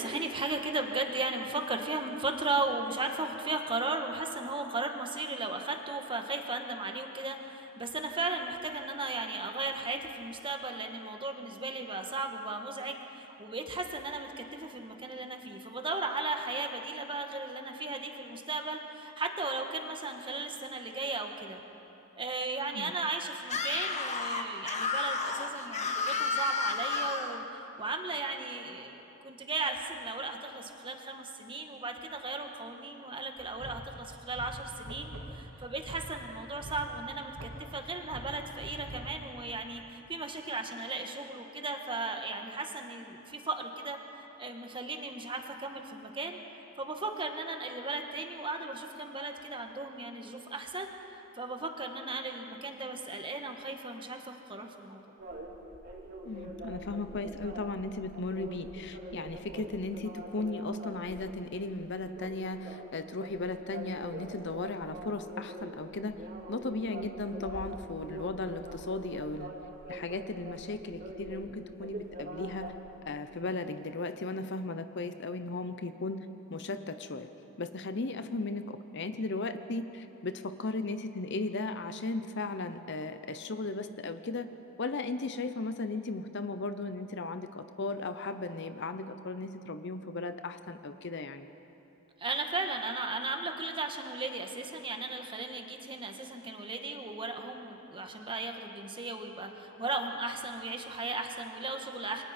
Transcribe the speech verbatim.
ساحلني في حاجة كده بجد يعني بافكّر فيها من فترة ومش عارفة آخُد فيها قرار وحاسة إن هو قرار مصيري لو أخدته، فخايفة أندم عليه وكده، بس أنا فعلًا محتاجة إن أنا يعني أغيّر حياتي في المستقبل، لإن الموضوع بالنسبة لي بقى صعب وبقى مُزعج، وبقيت حاسة إن أنا متكتّفة في المكان اللي أنا فيه، فبادوّر على حياة بديلة بقى غير اللي أنا فيها دي في المستقبل، حتى ولو كان مثلًا خلال السنة اللي جاية أو كده. آآ يعني إمم. أنا عايشة في مكان ويعني بلد أساسًا محيطها صعب عليّا و وعاملة يعني كنت جاية على أساس إن الأوراق هتخلص في خلال خمس سنين، وبعد كده غيّروا القوانين وقال لك الأوراق هتخلص في خلال عشر سنين، فبقيت حاسة إن الموضوع صعب وإن أنا متكتّفة، غير إنها بلد فقيرة كمان ويعني في مشاكل عشان ألاقي شغل وكده، فيعني حاسة إن في فقر كده آآ مخلّيني مش عارفة أكمّل في المكان، فبافكّر إن أنا أنقل لبلد تاني وقاعدة باشوف كام بلد كده عندهم يعني ظروف أحسن، فبافكّر إن أنا أنقل للمكان ده بس قلقانة وخايفة ومش عارفة آخُد قرار في الموضوع. إمم، أنا فاهمة كويس أوي طبعًا اللي أنتِ بتمُرّي بيه، يعني فكرة إن أنتِ تكوني أصلًا عايزة تنقلي من بلد تانية آآ، تروحي بلد تانية أو إن أنتِ تدوّري على فرص أحسن أو كده، ده طبيعي جدًا طبعًا في الوضع الاقتصادي أو ال الحاجات المشاكل الكتير اللي ممكن تكوني بتقابليها آآ، في بلدِك دلوقتي، وأنا فاهمة ده كويس أوي إن هو ممكن يكون مُشتّت شوية، بس خلّيني أفهم منِّك أكتر، يعني أنتِ دلوقتي بتفكّري إن أنتِ تنقلي ده عشان فعلًا آآ، الشغل بس أو كده والّا أنتِ شايفة مثلًا إن أنتِ مهتمة برضه إن أنتِ لو عندِك أطفال أو حابة إن يبقى عندِك أطفال إن أنتِ تربيهم في بلد أحسن أو كده يعني؟ أنا فعلًا أنا أنا عاملة كل ده عشان ولادي أساسًا، يعني أنا اللي خلّاني جيت هنا أساسًا كان ولادي وورقهم عشان بقى ياخدوا الجنسية ويبقى ورقهم أحسن ويعيشوا حياة أحسن ويلاقوا شغل أحسن.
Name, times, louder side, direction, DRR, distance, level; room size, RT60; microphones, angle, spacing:
voice 1, 0.0-21.6 22.2-46.4 46.8-55.0 92.2-102.2, right 3 dB, 25° right, 4 dB, 1.5 m, -36 dB
Screaming, 23.4-27.4, left 4 dB, 35° left, 1.4 m, -32 dB
sound 1, 33.4-39.2, right 1 dB, 75° right, 2.7 m, -45 dB
sound 2, 55.2-72.8, right 1 dB, 50° right, 2.3 m, -44 dB
voice 2, 56.2-66.1 66.5-69.5 69.9-72.7 73.1-76.3 76.5-77.3 77.6-84.5 84.8-91.5, left 3 dB, 60° left, 10 dB, 0.8 m, -36 dB
28.5 x 23.0 x 4.4 m, 3.0 s
head